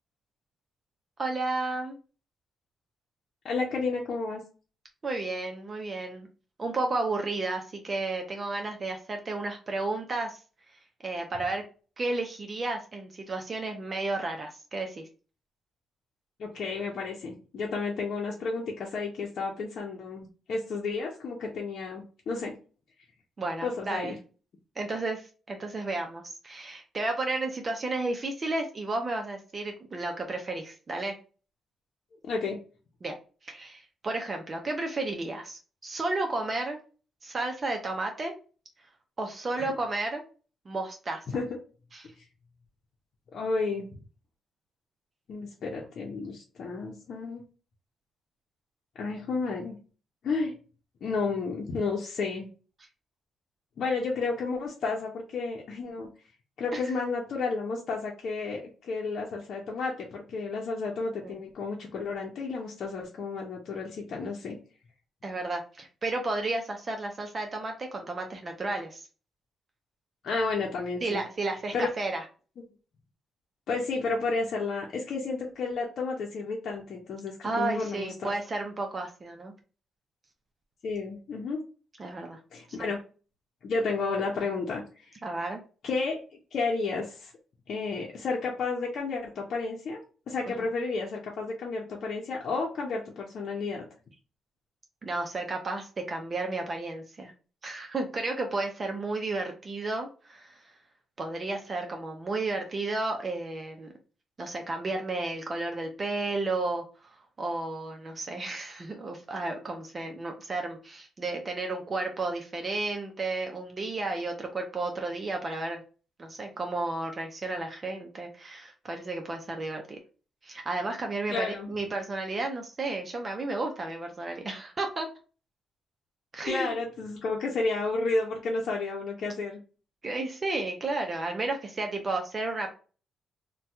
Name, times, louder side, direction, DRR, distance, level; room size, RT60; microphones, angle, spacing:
voice 1, 1.2-2.0 5.0-6.3 6.6-10.4 10.7-10.8 11.0-11.6 12.0-15.1 23.4-24.1 24.8-31.2 33.0-33.1 33.4-36.8 37.2-38.3 39.2-40.2 40.7-41.2 41.9-42.1 56.7-56.8 61.2-61.4 65.2-69.1 71.0-72.2 77.4-79.5 82.0-82.4 82.8-82.9 85.2-85.6 90.5-90.6 95.0-97.3 97.6-100.7 101.2-103.9 104.4-115.8 116.2-120.0 120.4-125.1 126.3-126.7 130.0-132.7, right 2 dB, 35° right, 3 dB, 0.6 m, -32 dB
voice 2, 3.4-4.4 16.4-22.5 23.6-24.2 32.2-32.6 39.6-39.7 41.3-41.4 43.3-43.9 45.3-47.4 49.0-49.8 50.2-50.6 51.0-52.5 53.8-56.1 56.6-64.6 70.2-71.2 71.7-71.9 73.7-78.3 80.8-81.6 82.5-83.0 83.6-85.1 85.8-86.2 86.5-87.3 87.7-90.0 90.3-93.9 121.3-121.7 126.5-129.6, left 4 dB, 65° left, -2 dB, 0.7 m, -31 dB
2.8 x 2.3 x 3.4 m, 0.37 s
cardioid pair, 90°, 0 cm